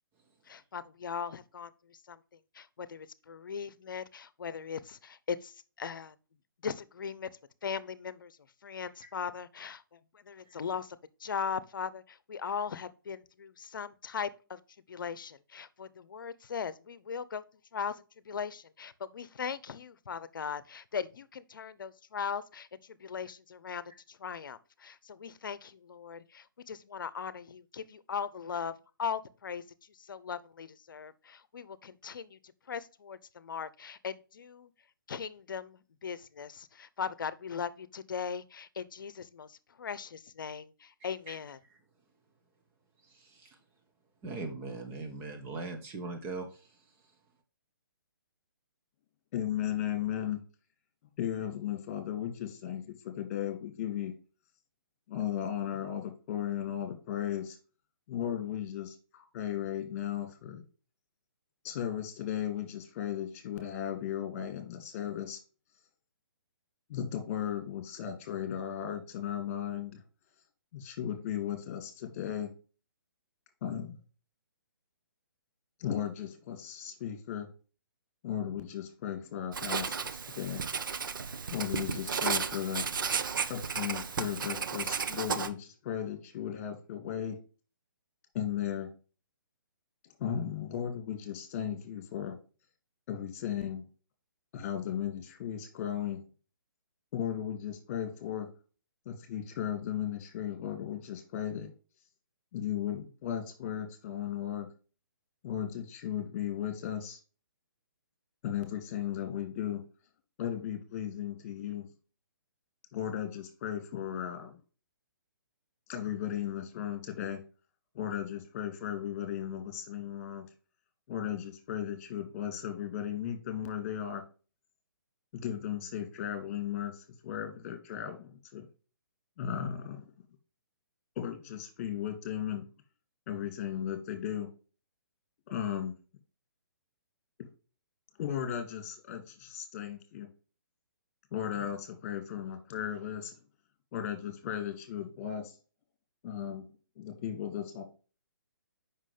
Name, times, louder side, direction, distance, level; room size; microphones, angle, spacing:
voice 1, 0.5-1.7 2.1-2.2 2.6-5.5 5.8-6.1 6.6-7.3 7.6-8.3 8.6-9.8 10.3-10.9 11.2-12.0 12.3-14.6 14.9-17.4 17.7-17.9 18.3-22.7 23.0-23.8 24.2-28.7 29.0-29.6 30.1-32.4 32.7-34.7 35.1-39.5 39.8-40.7 41.0-41.6, left 6 dB, 65° left, 0.7 m, -38 dB
voice 2, 41.0-41.4 43.1-43.6 44.2-46.6, right 3 dB, 20° right, 1.2 m, -40 dB
voice 3, 49.3-50.4 51.2-54.1 55.1-57.6 58.1-60.6 61.6-65.4 66.9-70.0 70.7-72.5 73.6-74.0 75.8-77.5 78.2-80.6 81.5-82.9 83.5-87.4 88.3-88.9 90.2-92.4 93.1-93.8 94.5-96.2 97.1-98.5 99.1-101.7 102.5-104.7 105.4-107.2 108.4-109.8 110.4-111.8 112.9-114.6 115.9-117.4 117.9-120.5 121.1-124.2 125.3-128.6 129.4-130.0 131.2-132.6 133.3-134.5 135.5-135.9 138.2-140.3 141.3-143.3 143.9-145.6 146.2-146.6 147.0-147.8, left 10 dB, 40° left, 2.3 m, -36 dB
Writing, 79.5-85.5, right 6 dB, 70° right, 0.9 m, -33 dB
7.5 x 5.8 x 3.3 m
hypercardioid pair, 140°, 12 cm